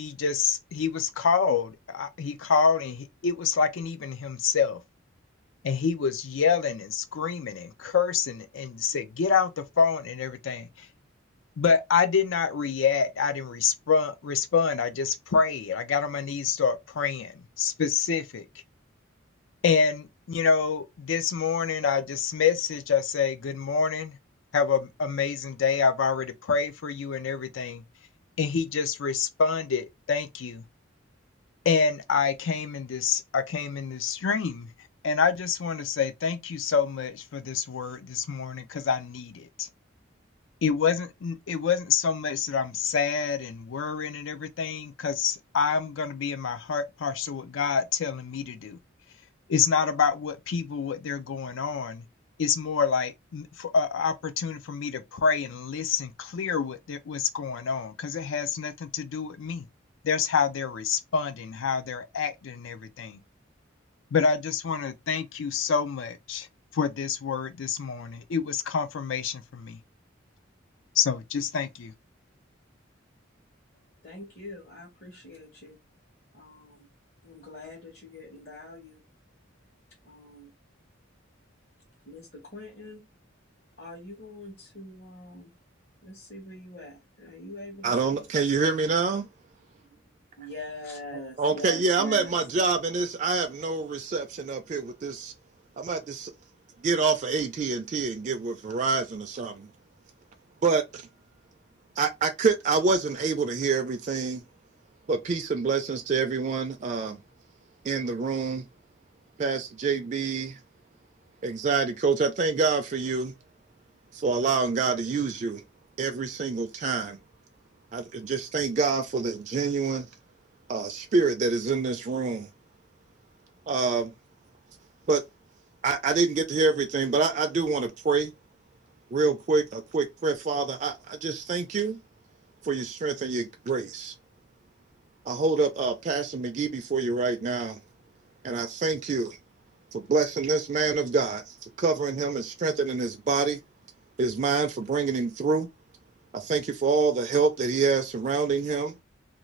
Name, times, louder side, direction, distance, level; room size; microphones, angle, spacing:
voice 1, 0.0-4.8 5.6-10.7 11.6-18.4 19.6-24.2 24.5-27.8 28.4-30.6 31.7-34.7 35.0-39.7 40.6-48.8 49.5-52.0 52.4-59.7 60.0-63.2 64.1-66.5 66.7-69.8 71.0-71.9, left 6 dB, 85° left, 0.4 m, -27 dB
voice 2, 74.0-75.8 76.3-76.9 77.2-79.0 80.0-80.5 82.1-83.0 83.8-85.5 86.0-88.3 90.4-92.3, left 1 dB, 50° left, 1.0 m, -43 dB
voice 3, 87.8-89.3 91.4-95.3 95.8-96.3 96.8-99.7 100.6-101.1 102.0-104.4 105.1-107.2 107.8-108.7 109.4-110.6 111.4-113.3 114.1-115.6 116.0-117.2 117.9-120.1 120.7-122.5 123.7-124.1 125.1-125.2 125.8-128.3 129.1-132.0 132.6-134.1 135.3-137.8 138.4-139.4 139.9-143.6 144.2-145.7 146.3-148.9, right 4 dB, 40° right, 0.3 m, -26 dB
2.6 x 2.3 x 3.0 m
head